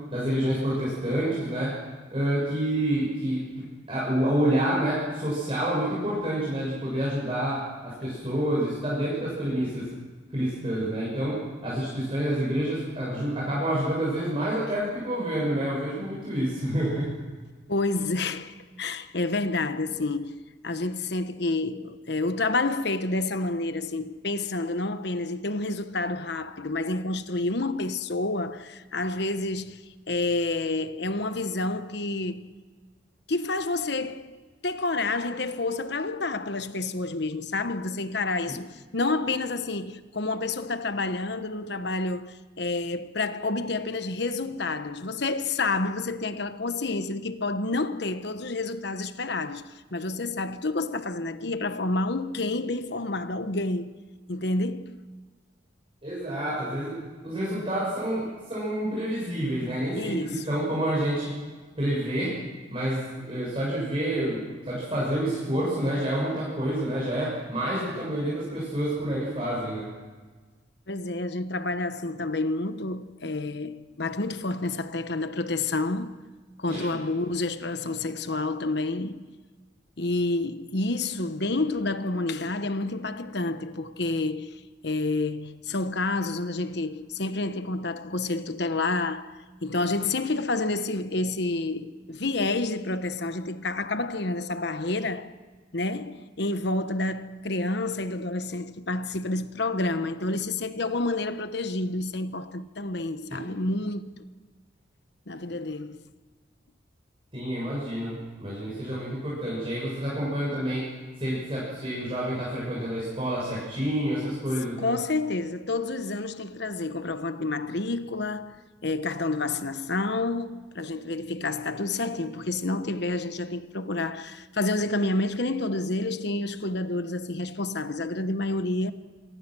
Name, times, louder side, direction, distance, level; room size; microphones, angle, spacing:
voice 1, 0.0-1.8 2.1-9.9 10.3-17.1 56.0-61.3 61.8-62.4 62.7-69.9 76.7-77.0 103.3-103.4 107.3-110.9 111.2-114.9, right 1 dB, 30° right, 6.7 m, -28 dB
voice 2, 17.7-32.5 33.3-53.9 54.3-55.0 60.0-60.5 70.9-76.2 76.6-79.3 80.0-95.3 95.7-104.2 105.3-106.1 114.8-128.9, left 2 dB, 60° left, 1.2 m, -29 dB
27.0 x 23.0 x 6.3 m
head